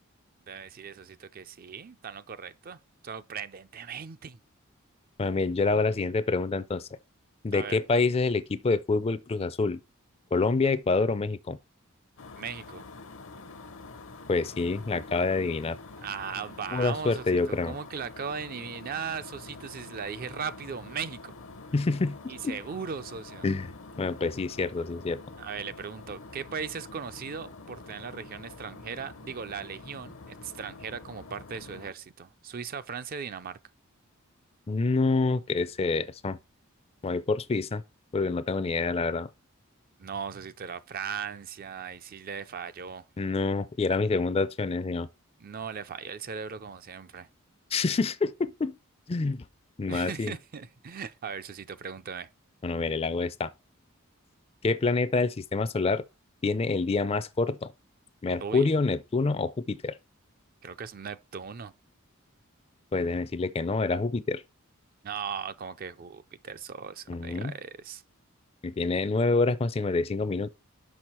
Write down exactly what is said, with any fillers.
Déjame decir eso, siento que sí, está en lo correcto. Sorprendentemente. Bueno, bien, yo le hago la siguiente pregunta entonces. A ¿De qué ver, país es el equipo de fútbol Cruz Azul? ¿Colombia, Ecuador o México? México. Pues sí, la acaba de adivinar. Ah, Pura vamos, suerte, yo Osito. creo. ¿Cómo que la acabo de adivinar, Sosito? Si se la dije rápido, México. Y seguro, socio. Bueno, pues sí, cierto, sí, cierto. A ver, le pregunto, ¿qué país es conocido por tener la región extranjera, digo, la legión extranjera como parte de su ejército? Suiza, Francia, Dinamarca. No, ¿qué es eso? Voy por Suiza, porque no tengo ni idea, la verdad. No, Sosito, era Francia, y sí le falló. No, y era mi segunda opción, ¿eh, señor? No, le falló el cerebro como siempre. No así. A ver, Sosito, pregúntame. Bueno, mire, el agua está. ¿Qué planeta del sistema solar tiene el día más corto? Uy, ¿Mercurio, Neptuno o Júpiter? creo que es Neptuno. Pues déjeme decirle que no, era Júpiter. No, como que Júpiter, socio, no me diga Ujú. eso. Y tiene nueve horas con cincuenta y cinco minutos.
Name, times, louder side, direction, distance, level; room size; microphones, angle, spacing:
voice 1, 0.5-4.4 7.5-7.8 12.3-12.8 16.0-21.3 22.3-23.5 25.4-33.6 40.0-43.0 45.4-47.3 49.9-52.3 58.4-58.7 60.6-61.7 65.0-68.0, right 6 dB, 45° right, 0.4 m, -38 dB
voice 2, 5.2-6.9 7.4-9.8 10.3-11.6 14.3-15.8 16.7-17.7 21.7-22.6 23.4-23.7 24.0-25.2 34.7-36.4 37.0-37.8 38.1-39.3 43.2-45.1 47.7-48.8 49.1-49.4 49.8-50.3 52.6-53.5 54.6-56.0 56.4-57.7 58.2-60.0 62.9-64.4 67.1-67.5 68.6-70.5, left 3 dB, 30° left, 0.4 m, -27 dB
sound 1, 12.2-31.9, left 3 dB, 65° left, 0.7 m, -46 dB
6.3 x 5.5 x 4.3 m
head